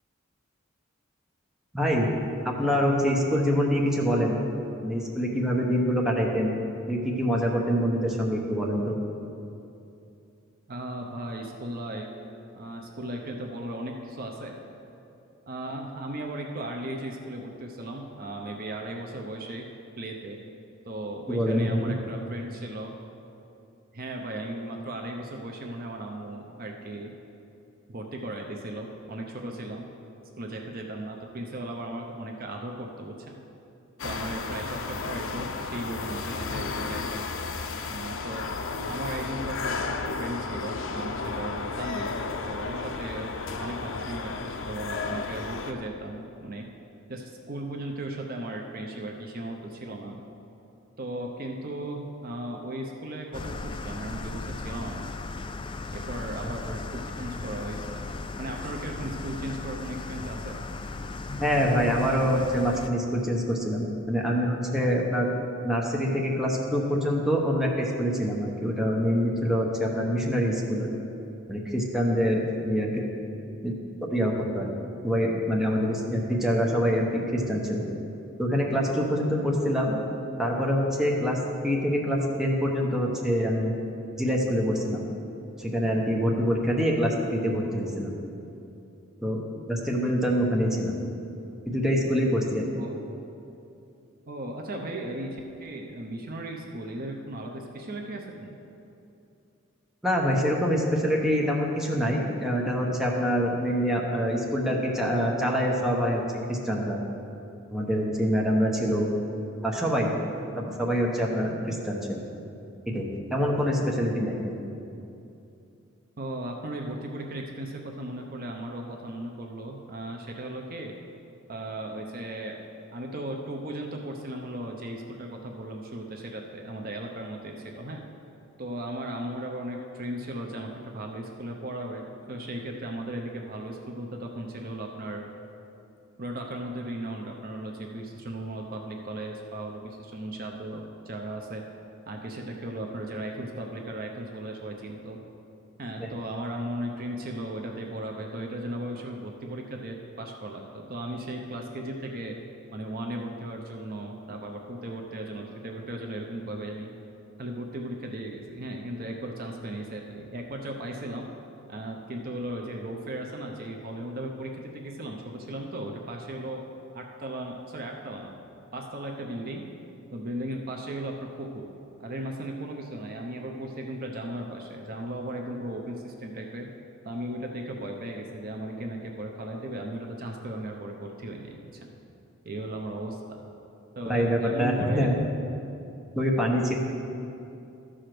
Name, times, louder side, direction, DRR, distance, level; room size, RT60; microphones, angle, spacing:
voice 1, 1.7-2.1 2.4-4.4 4.8-6.5 6.9-9.0 21.3-21.9 61.3-65.3 65.6-70.9 71.5-72.9 73.6-73.7 74.1-74.7 75.0-77.9 78.4-80.0 80.4-83.7 84.1-85.0 85.6-88.1 89.2-89.4 89.7-90.9 91.7-92.7 100.0-106.2 106.5-107.0 107.7-109.1 109.6-110.1 110.5-112.2 112.9-114.5 146.0-146.1 184.1-185.1 186.2-186.7, equal, ahead, -2 dB, 1.0 m, -25 dB
voice 2, 10.7-12.1 12.5-14.6 15.5-19.7 20.0-20.4 20.8-22.9 23.9-27.1 27.9-29.9 30.4-33.4 34.0-37.3 37.9-38.5 38.9-42.2 42.5-43.3 43.6-46.7 47.1-50.2 51.0-55.1 55.9-58.1 58.4-60.6 92.8-93.0 94.3-98.6 116.2-120.9 121.5-122.6 122.9-128.0 128.6-135.3 136.2-141.6 142.1-145.2 145.8-152.4 152.7-156.9 157.4-161.2 161.7-166.6 166.9-168.3 168.7-169.6 170.1-171.7 172.0-176.7 177.0-181.6 182.4-183.4 184.0-185.1, right 1 dB, 45° right, 1 dB, 0.8 m, -36 dB
sound 1, 34.0-45.7, left 4 dB, 70° left, 0.6 m, -33 dB
sound 2, 53.3-62.9, left 3 dB, 25° left, 0.3 m, -37 dB
13.0 x 5.0 x 6.0 m, 2.7 s
head